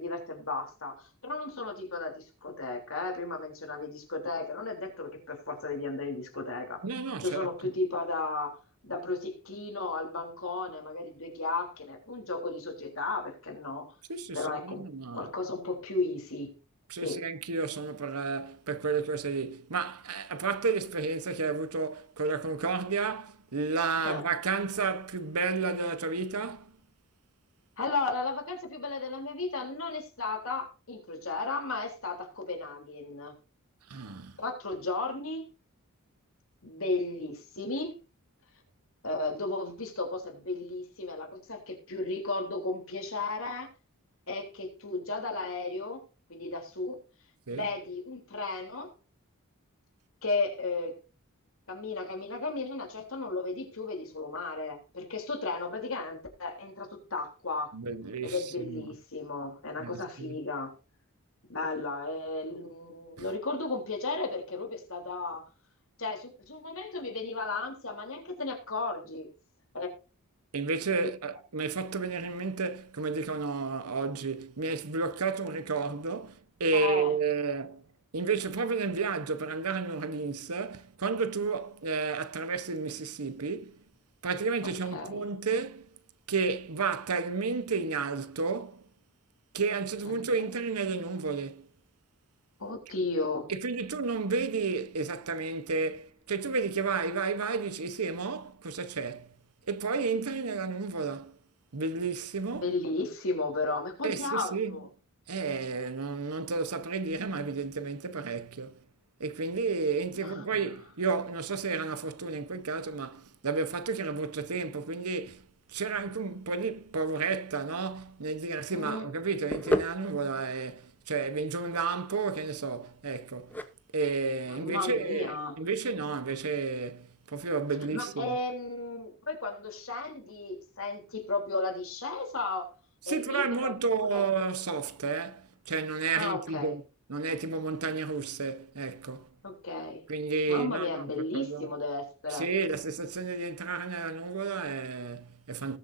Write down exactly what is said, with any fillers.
diverte e basta, però non sono tipo da discoteca, eh? Prima menzionavi discoteca, non è detto che per forza devi andare in discoteca, no, no, io certo. sono più tipo da, da prosecchino al bancone, magari due chiacchiere, un gioco di società, perché no? Sì, sì, però sì, ecco, no. qualcosa un po' più easy. Sì, sì, anch'io sono per, per quelle cose lì. Ma eh, a parte l'esperienza che hai avuto con la Concordia, la eh. vacanza più bella della tua vita? Allora, la vacanza più bella della mia vita non è stata in crociera, ma è stata a Copenaghen. Ah. Quattro giorni bellissimi, eh, dove ho visto cose bellissime. La cosa che più ricordo con piacere è che tu già dall'aereo, quindi da su, sì. vedi un treno che eh, cammina, cammina, cammina, una certa non lo vedi più, vedi solo mare, perché sto treno praticamente entra sott'acqua ed è bellissimo, è una cosa figa, bella, e lo ricordo con piacere perché proprio è stata, cioè su, sul momento mi veniva l'ansia, ma neanche te ne accorgi. E invece eh, mi hai fatto venire in mente, come dicono oggi, mi hai sbloccato un ricordo e eh. invece proprio nel viaggio per andare a New Orleans, quando tu eh, attraversi il Mississippi, praticamente okay. c'è un ponte che va talmente in alto che a un certo punto entri nelle nuvole. Oddio. E quindi tu non vedi esattamente, cioè tu vedi che vai, vai, vai, dici sì, mo cosa c'è? E poi entri nella nuvola, bellissimo. Bellissimo però, ma poi eh, sì, sì. Eh, non, non te lo saprei dire, ma evidentemente parecchio. E quindi entri, ah. poi io non so se era una fortuna in quel caso, ma l'abbiamo fatto che era brutto tempo, quindi c'era anche un po' di pauretta, no? Nel dire sì, ma ho capito, entri nella nuvola e cioè viene giù un lampo, che ne so, ecco. E invece, invece no, invece proprio bellissimo. Ma, ehm... Poi quando scendi senti proprio la discesa? Sì, però è molto soft, eh? Cioè non è, ah, okay. tipo, non è tipo montagne russe, ecco. Ok. Quindi, mamma mia, no, è bellissimo deve essere. Sì, la sensazione di entrare nella nuvola è, è fantastica.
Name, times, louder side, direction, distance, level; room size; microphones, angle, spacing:
voice 1, 0.0-6.8 7.2-8.6 8.8-13.9 14.3-14.9 15.1-16.5 17.0-17.2 24.0-24.2 27.8-33.4 34.4-35.4 36.6-38.0 39.0-43.7 44.3-46.0 46.3-47.0 47.5-48.9 50.2-50.9 51.7-57.8 58.2-60.7 61.5-65.4 66.0-69.3 69.7-69.9 71.0-71.1 76.7-77.1 84.6-85.2 90.0-90.5 92.6-93.5 102.6-104.9 110.1-110.7 118.7-119.1 124.4-125.6 127.9-132.7 133.1-133.7 134.0-134.2 136.2-136.8 139.4-140.0 140.5-142.5, left 3 dB, 60° left, 3.5 m, -34 dB
voice 2, 6.8-7.5 14.1-15.3 16.9-26.7 33.9-34.4 47.5-47.7 57.7-58.9 59.8-60.3 70.5-77.8 78.1-83.8 84.2-85.9 86.3-88.8 89.5-91.7 93.5-99.3 99.7-101.4 101.7-102.7 104.0-104.8 105.3-108.8 109.2-115.4 115.7-123.6 123.9-128.4 133.1-136.8 137.1-139.3 140.1-141.6 142.3-145.8, right 4 dB, 85° right, 1.0 m, -32 dB
jar and ceramic set down, 118.2-126.1, equal, 5° left, 0.9 m, -37 dB
19.5 x 7.9 x 2.7 m
head